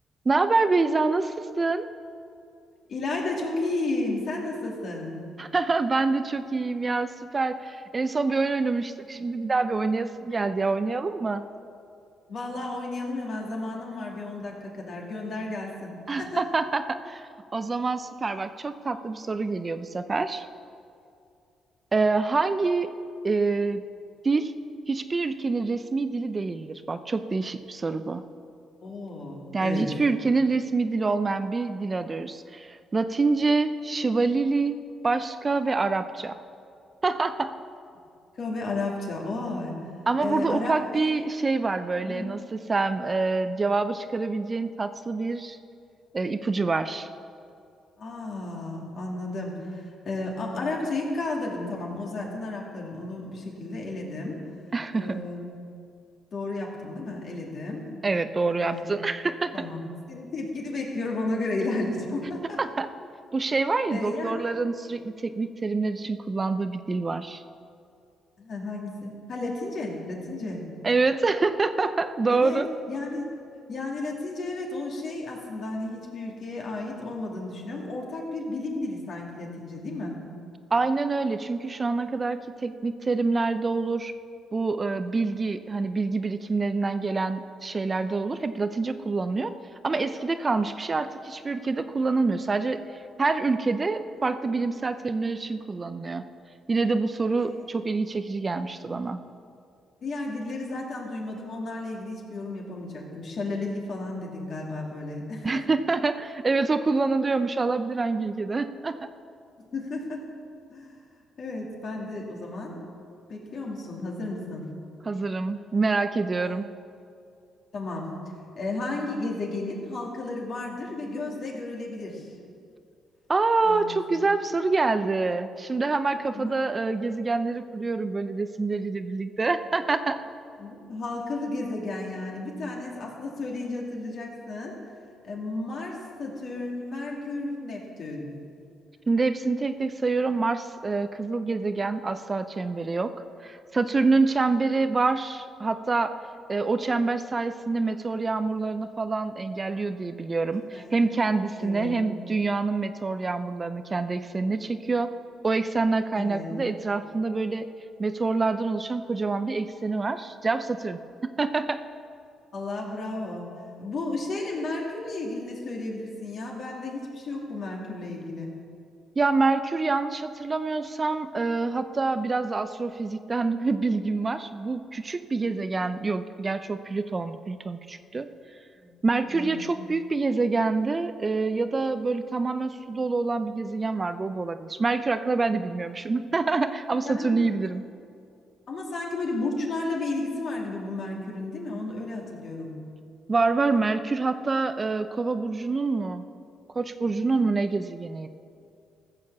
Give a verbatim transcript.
Ne haber Beyza, nasılsın? İlayda çok iyiyim. Sen nasılsın? Ben de çok iyiyim ya, süper. En son bir oyun oynamıştık. Şimdi bir daha bir oynayasım geldi ya. Oynayalım mı? Vallahi oynayalım hemen. Zamanım var bir on dakika kadar. Gönder gelsin. O zaman süper. Bak, çok tatlı bir soru geliyor bu sefer. Ee, hangi e, dil hiçbir ülkenin resmi dili değildir? Bak, çok değişik bir soru bu. Oo, Yani hiçbir evet. ülkenin resmi dili olmayan bir dil arıyoruz. Latince, Şivalili, başka ve Arapça. Kahve Arapça. Vay. Ama Ee, burada ufak Arap. bir şey var, böyle nasıl desem, e, cevabı çıkarabileceğin tatlı bir e, ipucu var. Aa, anladım. Ee, A- Arapçayı kaldırdım. Tamam. O zaten Arapların. Onu bir şekilde eledim. Ee, doğru yaptım değil mi? Eledim. Evet, doğru yaptın. Ee, tamam. Senin tepkini bekliyorum. Ona göre ilerleyeceğim. Bu şey var ya, Ee, yani doktorların sürekli teknik terimler için kullandığı bir dil var. ha, hangisi? Ha, Latince. Latince. Evet. Doğru. Evet yani yani Latince evet o şey aslında hani hiçbir ülkeye ait olmadığını düşünüyorum. Ortak bir bilim dili sanki Latince değil mi? Aynen öyle. Çünkü şu ana kadarki teknik terimlerde olur. Bu e, bilgi, hani bilgi birikimlerinden gelen şeylerde olur. Hep Latince kullanılıyor. Ama eskide kalmış bir şey, artık hiçbir ülkede kullanılmıyor. Sadece her ülkede farklı bilimsel terimler için kullanılıyor. Yine de bu soru çok ilgi çekici gelmişti bana. Diğer dilleri zaten duymadım. Onlarla ilgili hiçbir yorum yapamayacaktım. Şalaleli falan dedin galiba böyle. Evet, o kullanılıyormuş. Olabilir hangi ülkede. Evet ben de o zaman bekliyor musun? Hazır mısın? Hazırım. Merak ediyorum. Tamam. Ee, hangi gezegenin halkaları vardır ve gözle görülebilir? Aa, çok Hangisi? güzel bir soru geldi. Şimdi hemen kafada e, gezegenleri kuruyorum, böyle resimleriyle birlikte. Halkalı gezegen yani. Bir tanesi aslında söyleyince hatırlayacaksın. E, Mars, Satürn, Merkür, Neptün. Şimdi hepsini tek tek sayıyorum. Mars e, kızıl gezegen, asla çemberi yok. Satürn'ün çemberi var. Hatta e, o çember sayesinde meteor yağmurlarını falan engelliyor diye biliyorum. Hem kendisine Evet, hem dünyanın meteor yağmurlarını kendi eksenine çekiyor. O eksenden kaynaklı da evet. etrafında böyle meteorlardan oluşan kocaman bir ekseni var. Cevap Satürn. Allah bravo. Bu şeyle Merkür'le ilgili ne söyleyebilirsin ya? Bende hiçbir şey yok bu Merkür'le ilgili. Ya Merkür, yanlış hatırlamıyorsam, e, hatta biraz da astrofizikten bilgim var. Bu küçük bir gezegen, yok gerçi o Plüton'du, Plüton küçüktü. Merkür ya çok Hmm. büyük bir gezegendi, e, ya da böyle tamamen su dolu olan bir gezegen vardı, o da olabilir. Merkür hakkında ben de bilmiyormuşum. Ama Satürn'ü iyi Ben, bilirim. ama sanki böyle burçlarla bir ilgisi var gibi bu Merkür'ün değil mi? Onu öyle hatırlıyorum. Var var, Merkür hatta e, Kova burcunun mu? Koç burcunun mu ne gezegeniydi?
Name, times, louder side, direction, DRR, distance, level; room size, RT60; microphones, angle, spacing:
voice 1, 0.3-1.9 5.4-11.4 16.1-17.2 17.5-20.5 21.9-22.9 23.2-23.8 24.2-24.5 24.9-28.2 29.5-34.8 35.0-36.4 37.0-37.5 40.1-45.6 46.1-47.1 54.7-55.2 58.0-59.7 62.6-62.9 63.3-67.4 70.8-72.7 80.7-84.1 84.5-89.5 89.8-96.2 96.7-99.2 105.4-109.0 115.0-116.6 123.3-130.2 139.1-143.1 143.4-146.1 146.5-155.1 155.4-157.7 158.0-161.8 169.2-178.3 179.0-187.8 193.3-196.2 196.7-198.3, right 3 dB, 30° right, 10 dB, 0.5 m, -26 dB
voice 2, 2.9-5.2 12.3-16.4 28.8-29.9 38.4-39.7 40.2-41.1 42.1-42.3 48.0-54.4 54.9-55.5 56.3-58.0 58.6-58.8 59.5-59.8 60.1-62.6 63.9-64.4 68.4-70.6 72.3-72.6 72.9-73.3 73.7-80.1 97.4-97.6 100.0-105.7 109.6-110.2 110.7-111.0 111.4-112.8 113.3-114.6 116.4-116.6 117.7-118.1 118.6-122.3 123.6-124.0 126.3-126.5 130.6-134.8 135.2-138.4 150.7-150.9 151.6-151.9 156.1-156.5 162.5-163.5 163.8-168.5 178.8-179.0 179.3-179.6 187.0-187.3 188.7-192.7, left 2 dB, 55° left, -1 dB, 2.6 m, -33 dB
15.0 x 6.7 x 7.0 m, 2.4 s
cardioid pair, 90°, 0 cm